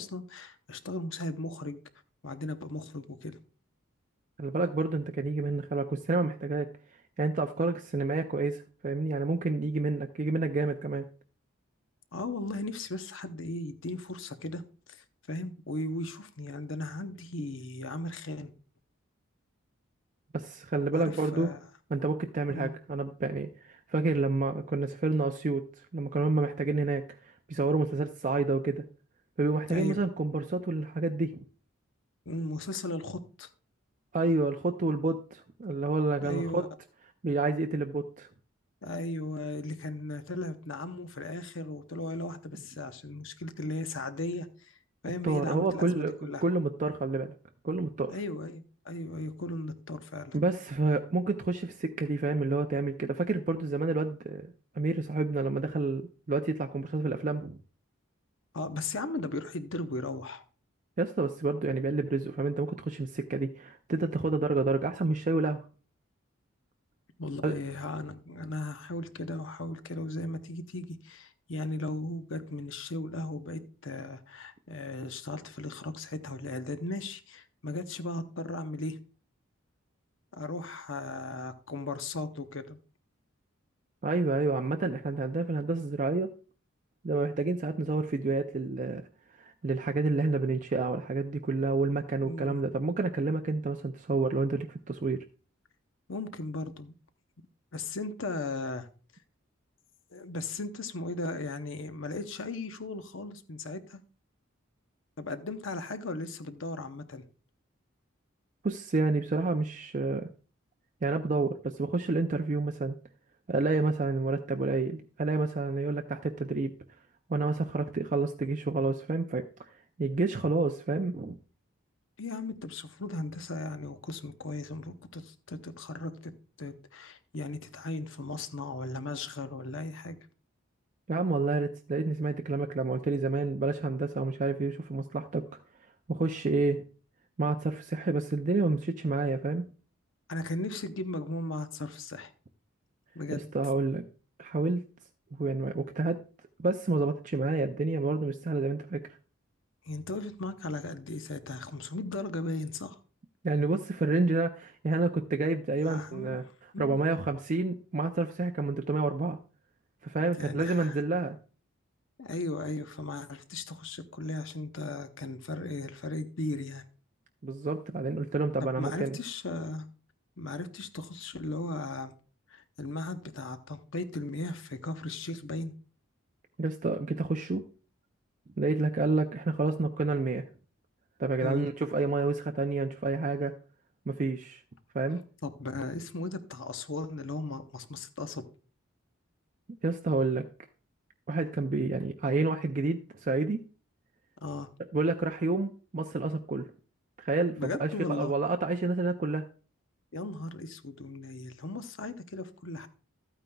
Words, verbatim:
اصلا اشتغل مساعد مخرج وبعدين ابقى مخرج وكده. خلي بالك برضه انت كان يجي منك، خلي بالك والسينما محتاجاك. يعني انت افكارك السينمائيه كويسه فاهمني، يعني ممكن يجي منك يجي منك جامد كمان. اه والله نفسي بس حد ايه يديني فرصة كده، فاهم، وي- ويشوفني. يعني ده انا عندي عامر خان، بس خلي بالك عارف. برضه، ما انت ممكن تعمل مم. حاجه. انا ب- يعني فاكر لما كنا سافرنا اسيوط، لما كانوا هم محتاجين هناك بيصوروا مسلسلات الصعايده وكده، فبيبقوا محتاجين مثلا ايوه. كومبارسات والحاجات دي. مم، مسلسل الخط. ايوه الخط والبوت، اللي هو اللي كان ايوه. الخط بي- عايز يقتل البوت. ايوه اللي كان طلع ابن عمه في الاخر وطلعوا عيله واحده، بس عشان مشكله اللي هي سعديه، فاهم، هي اللي مضطر، عملت هو الازمه دي كل كله كلها. مضطر، خلي بالك كله مضطر. ايوه ايوه ايوه ايوه، كله من الطار فعلا. بس فممكن تخش في السكه دي فاهم، اللي هو تعمل كده. فاكر برضو زمان الواد امير صاحبنا لما دخل دلوقتي يطلع كومبارسات في الافلام. اه بس يا عم ده بيروح يتضرب ويروح. يا اسطى بس برضو يعني بيقلب رزقه فاهم، انت ممكن تخش في السكه دي، تقدر تاخدها درجه درجه احسن من الشاي والقهوه. والله ها انا انا هحاول كده وهحاول كده وزي ما تيجي تيجي. يعني لو جت من الشاي والقهوه بقيت آه، آه، اشتغلت في الاخراج ساعتها والاعداد ماشي. ما جاتش بقى هضطر اعمل ايه؟ اروح آه، كومبارسات وكده. ايوه ايوه، عامه احنا عندنا في الهندسه الزراعيه لما محتاجين ساعات نصور فيديوهات لل... للحاجات اللي احنا بننشئها والحاجات دي كلها والمكن والكلام ده. مم، طب ممكن اكلمك انت مثلا تصور لو انت ليك في التصوير. ممكن برضو. بس انت بس انت اسمه ايه ده؟ يعني ما لقيتش اي شغل خالص من ساعتها؟ طب قدمت على حاجة ولا لسه بتدور عامة؟ بص يعني بصراحه مش، يعني انا بدور بس بخش الانترفيو مثلا، الاقي مثلا المرتب قليل، الاقي مثلا يقول لك تحت التدريب، وانا مثلا خرجت خلصت جيش وخلاص فاهم. فالجيش خلاص فاهم. إيه يا عم انت مش المفروض هندسة يعني وقسم كويس؟ المفروض كنت تت- تتخرج تت... تت- يعني تتعين في مصنع ولا مشغل ولا أي حاجة. يا عم والله لقيت- لقيتني سمعت كلامك لما قلت لي زمان بلاش هندسة ومش عارف ايه، وشوف في مصلحتك وخش ايه معهد صرف صحي. بس الدنيا ما مشيتش معايا فاهم. أنا كان نفسي تجيب مجموع مع صرف صحي يا اسطى بجد. هقول لك، حاولت ويعني واجتهدت بس ما ظبطتش معايا، الدنيا برضه مش سهلة زي ما انت فاكر. يعني انت وقفت معاك على قد ايه ساعتها؟ خمسمية درجة باين صح؟ يعني بص في الرينج ده، يعني انا كنت جايب يا تقريبا عم. أربعمية وخمسين، معهد صرف صحي كان من ثلاثمية وأربعة، ففاهم كان يعني لازم انزل لها. ايوه ايوه، فما عرفتش تخش الكلية عشان انت كان فرق الفرق كبير يعني. بالظبط. بعدين قلت لهم طب انا طب ما ممكن. عرفتش ما عرفتش تخش اللي هو المعهد بتاع تنقية المياه في كفر الشيخ باين؟ يا اسطى جيت اخشه، لقيت لك قال لك احنا خلاص نقينا المياه. طب يا جدعان مم. نشوف اي ميه وسخه تانية، نشوف اي حاجه. مفيش فاهم. طب آه، اسمه ايه ده بتاع أسوان اللي هو م- مصمصة قصب؟ يا اسطى هقول لك، واحد كان بي يعني عين واحد جديد صعيدي، اه. بيقول لك راح يوم مص القصب كله. تخيل، فمبقاش بجد في خ... والله. ولا قطع عيش الناس اللي كلها. يا نهار اسود ومنيل، هم الصعايدة كده في كل حاجة.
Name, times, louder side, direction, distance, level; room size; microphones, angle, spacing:
voice 1, 0.0-1.8 2.2-3.4 12.1-14.6 14.9-18.5 20.9-21.6 22.5-22.7 29.7-30.0 32.3-33.5 36.2-36.7 38.8-44.8 45.0-46.4 48.1-50.4 58.5-60.4 67.2-79.0 80.3-82.8 92.2-92.6 96.1-96.9 97.7-98.9 100.1-104.0 105.2-107.2 122.2-126.3 126.6-130.2 140.3-142.3 143.1-143.5 149.8-153.0 155.8-156.4 156.7-157.0 160.3-161.0 162.2-166.8 168.6-169.9 170.4-172.1 172.5-175.7 181.4-181.7 185.2-188.4 194.4-194.7 197.6-198.3 200.1-202.9, left 2 dB, 70° left, 0.8 m, -37 dB
voice 2, 4.4-6.7 7.2-11.1 20.3-21.5 21.9-25.6 25.9-28.8 29.4-31.4 34.1-36.6 37.2-38.3 45.2-46.1 46.4-47.3 47.6-48.2 50.3-54.5 54.8-57.6 61.0-65.6 67.4-67.6 84.0-86.3 87.0-89.0 89.4-95.2 108.6-110.3 111.0-113.0 113.5-116.7 117.3-119.7 120.0-121.3 131.1-135.4 136.1-136.8 137.4-139.7 143.5-144.1 144.4-144.8 145.3-146.2 146.6-149.0 153.4-156.4 156.8-159.4 160.0-161.4 167.4-169.1 176.6-177.6 178.6-180.4 181.2-183.5 184.1-184.6 184.9-185.2 189.8-190.5 191.3-193.6 194.9-196.6 197.2-199.5, right 3 dB, 35° right, 0.4 m, -29 dB
12.5 x 9.0 x 2.3 m
head